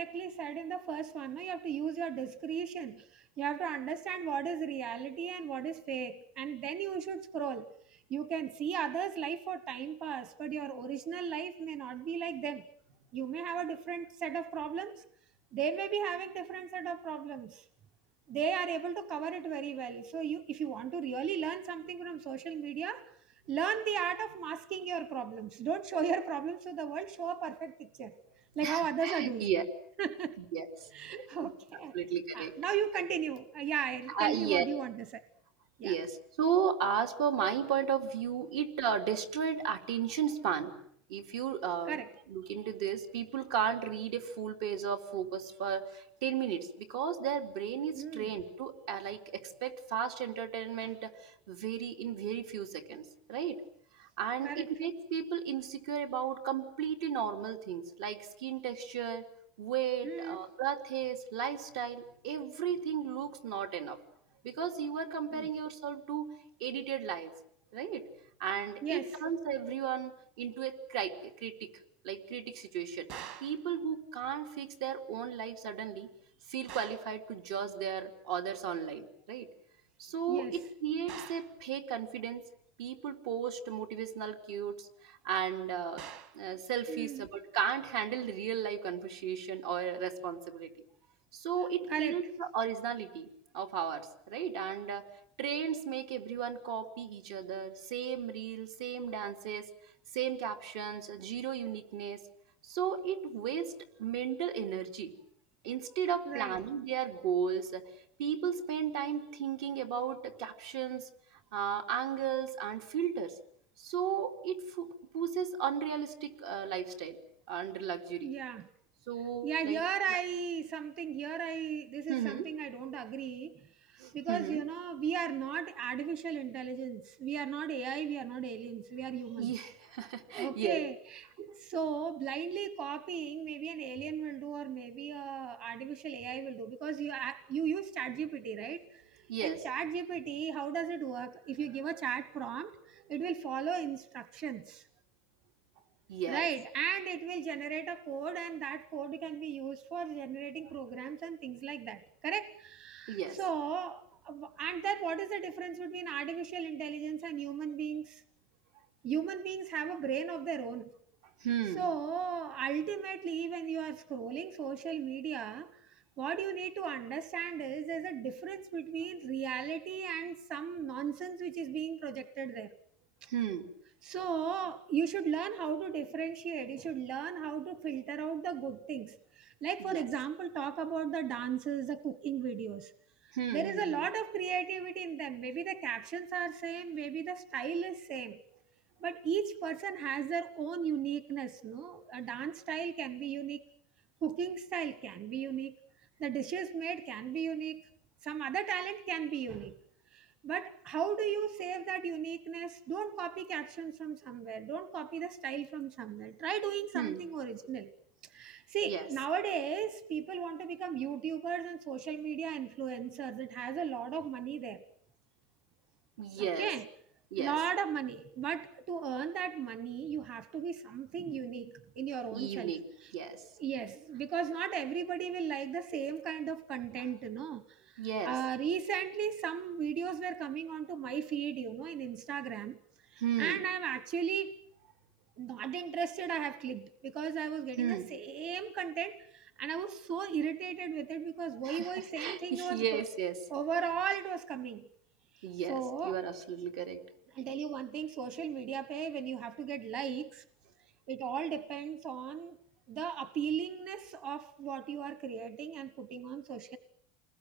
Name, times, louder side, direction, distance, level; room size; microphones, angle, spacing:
voice 1, 0.0-12.6 13.1-15.0 15.5-17.7 18.3-23.1 23.5-28.1 28.6-29.5 30.0-30.4 30.9-32.0 32.3-35.2 35.8-35.9 41.9-42.1 47.9-48.3 50.8-50.9 54.4-54.7 60.0-60.4 65.3-65.5 68.8-69.2 80.3-80.6 86.9-87.2 91.9-92.2 106.3-106.6 118.2-118.7 119.4-123.5 123.9-129.5 130.3-139.0 139.4-144.8 146.3-158.2 159.0-160.9 161.7-165.7 166.2-172.7 174.0-182.9 183.5-188.4 189.0-193.6 194.2-195.7 196.2-197.8 198.2-199.7 200.1-207.9 208.2-214.8 216.4-216.8 217.4-222.7 223.0-223.1 223.6-232.8 233.1-234.5 235.4-243.0 243.5-244.9 245.4-246.2 247.3-250.4 251.1-252.6 252.9-256.8, right 8 dB, 40° right, 1.2 m, -36 dB
voice 2, 28.6-29.6 30.4-31.1 31.4-31.5 31.9-32.5 34.1-34.6 35.8-40.7 41.1-42.0 42.3-53.6 54.0-59.3 59.6-64.0 64.4-66.3 66.6-67.3 67.7-68.0 68.4-70.1 70.4-71.6 72.0-73.1 73.4-76.1 76.5-79.5 80.0-82.4 82.8-86.0 86.3-90.7 91.3-93.3 93.5-95.0 95.4-99.7 100.1-102.2 102.6-103.7 104.0-105.1 105.6-107.8 108.2-111.1 111.5-113.3 113.8-114.9 115.1-117.2 117.5-118.3 119.1-119.8 122.1-122.5 124.0-124.6 129.4-130.8 139.3-139.7 146.1-146.5 153.1-153.4 161.4-161.9 173.3-173.7 179.9-180.0 183.3-184.1 206.9-207.2 208.9-209.1 216.2-216.7 217.3-217.6 222.3-222.8 223.1-223.4 228.0-228.4 233.2-233.6 237.8-238.1 241.7-241.9 242.2-243.3 245.4-247.0, right 8 dB, 85° right, 3.9 m, -35 dB
sound 1, 73.1-73.6 76.7-77.2 81.1-81.6 86.0-86.4, right 10 dB, 55° right, 2.6 m, -45 dB
28.5 x 21.0 x 9.3 m
cardioid pair, 165°, 2 cm